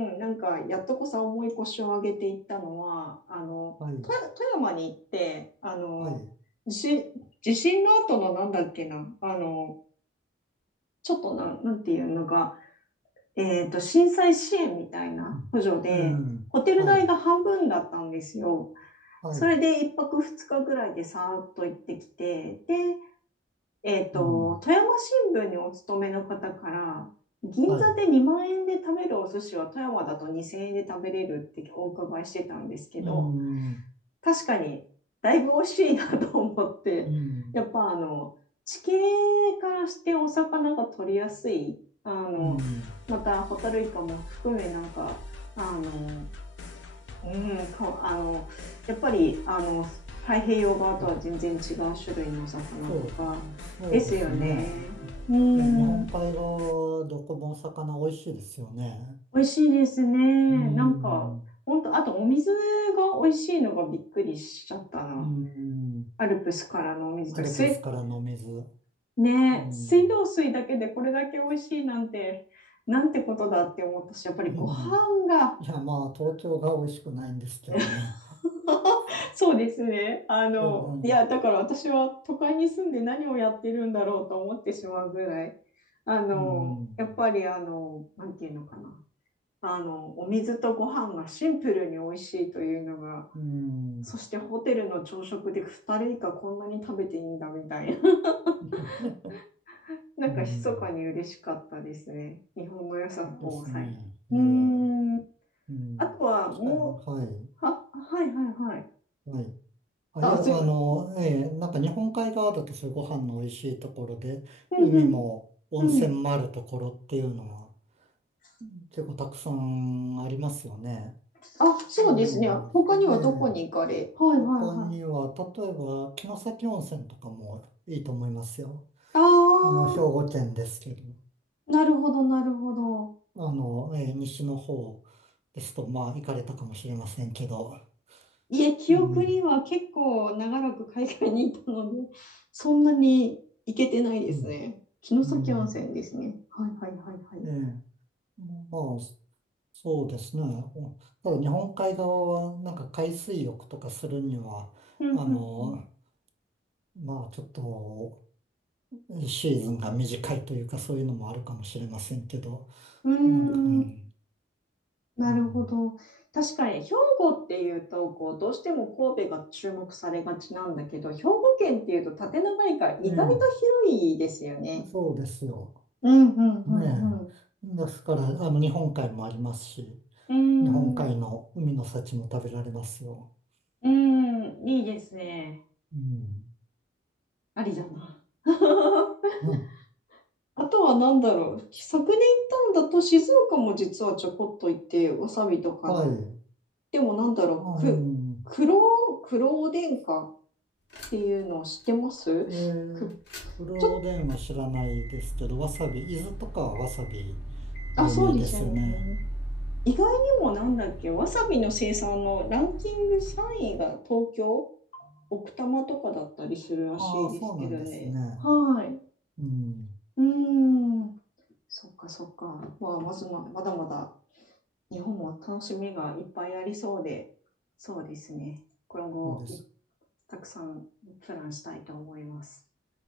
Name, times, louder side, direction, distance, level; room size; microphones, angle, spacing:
voice 1, 0.0-3.7 4.1-6.2 6.7-7.0 7.4-9.7 11.0-12.5 13.4-16.1 16.5-18.9 19.4-22.9 23.8-27.0 27.6-31.4 31.7-33.2 34.2-34.8 35.2-37.1 37.5-38.3 38.7-41.7 42.0-42.6 43.1-45.1 45.6-46.3 47.2-49.9 50.2-52.9 53.2-53.4 53.9-54.9 55.3-56.0 59.3-61.2 61.7-65.3 66.2-67.7 69.2-72.4 72.9-75.5 77.7-78.1 78.4-82.1 82.4-85.5 86.1-89.0 89.6-93.2 94.1-99.0 99.8-103.9 104.3-105.2 106.0-106.9 107.6-108.8 110.2-110.6 114.7-115.2 115.8-116.1 121.6-124.9 129.1-130.0 131.7-133.1 138.5-143.4 143.8-144.8 145.1-147.5 155.0-155.7 163.0-163.8 165.2-165.9 166.3-174.8 176.0-177.3 180.3-181.1 183.8-185.5 187.6-188.1 188.4-189.4 190.6-196.1 196.9-198.0 198.5-200.2 201.1-202.6 203.8-203.9 208.0-209.2 209.9-214.6 214.9-215.0 215.3-217.4 217.7-218.1 218.4-219.0 220.2-221.1 221.7-224.0 224.9-227.2 227.8-228.5 228.9-229.6 230.4-232.4, equal, 45° left, 0.7 m, -26 dB
voice 2, 3.8-4.1 6.0-6.3 15.3-15.5 15.9-16.4 16.8-17.0 19.2-19.5 24.1-24.5 27.7-27.9 33.0-33.8 37.0-37.6 42.4-43.0 51.0-51.1 52.9-54.9 55.6-59.2 60.5-61.4 65.2-66.1 67.3-68.6 69.5-70.0 74.4-74.9 75.7-78.1 80.6-81.1 86.3-87.1 93.3-94.1 98.8-99.3 100.3-100.8 103.4-104.8 105.7-106.1 106.7-107.5 109.3-109.5 110.1-115.4 115.7-117.7 118.6-121.1 122.0-123.5 124.4-127.6 127.9-128.8 129.6-131.2 133.4-135.0 135.5-137.8 138.1-138.2 138.9-139.3 144.3-144.5 145.2-145.8 147.4-147.8 148.4-149.1 149.8-150.9 151.2-153.5 153.8-155.8 157.0-158.1 159.1-163.0 163.3-164.0 165.2-165.6 173.0-173.4 174.7-175.7 176.7-177.1 177.6-180.0 180.6-183.2 185.9-186.5 189.4-189.6 195.9-196.4 197.6-198.4 202.5-203.1 203.6-207.4 208.0-209.0 216.9-218.5 219.4-219.9 229.2-229.6, right 2 dB, 35° right, 0.5 m, -31 dB
Synthwave Loop, 42.4-56.7, left 1 dB, 85° left, 0.5 m, -41 dB
sound 1, 200.9-201.4 201.8-201.9 203.1-213.8, right 1 dB, 65° left, 1.0 m, -35 dB
5.2 x 2.5 x 2.3 m
head